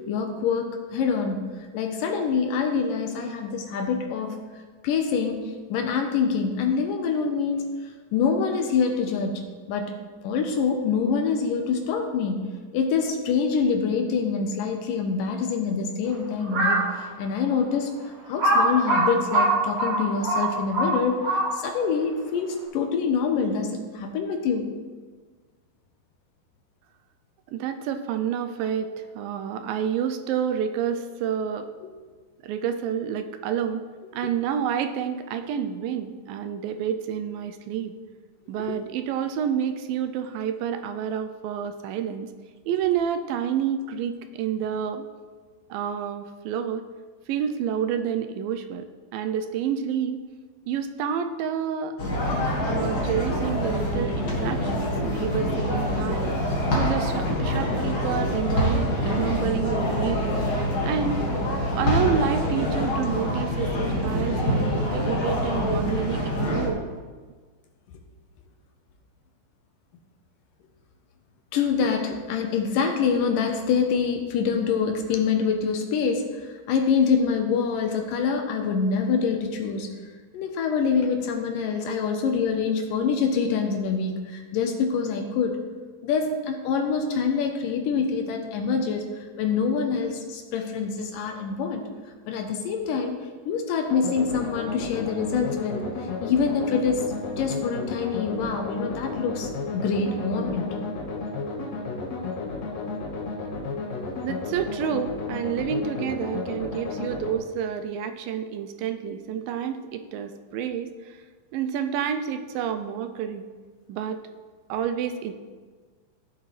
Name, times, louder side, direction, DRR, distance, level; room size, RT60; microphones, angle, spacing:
voice 1, 0.0-4.4 4.8-9.4 9.7-9.9 10.2-17.9 18.3-24.7 31.8-31.9 34.2-34.3 38.7-38.8 71.5-80.0 80.3-85.6 86.0-91.8 92.3-93.2 93.5-95.8 96.2-100.7, left 5 dB, 75° left, 4 dB, 2.3 m, -25 dB
Crow, 16.4-16.9 17.5-17.6 18.4-21.8, right 2 dB, 45° right, 3.4 m, -22 dB
voice 2, 27.5-31.7 32.4-33.8 34.1-37.9 38.5-42.3 42.7-45.1 45.7-46.8 47.3-50.2 50.7-52.0 52.6-56.3 56.7-61.2 61.8-66.8 104.2-111.2 111.5-113.5 113.9-114.2 114.7-115.3, right 8 dB, 80° right, 8 dB, 2.2 m, -29 dB
sound 1, 52.0-66.7, left 1 dB, 40° left, 2.0 m, -25 dB
sound 2, 93.9-107.3, left 3 dB, 60° left, 2.1 m, -33 dB
15.0 x 7.4 x 3.2 m, 1.5 s
omnidirectional pair, 4.3 m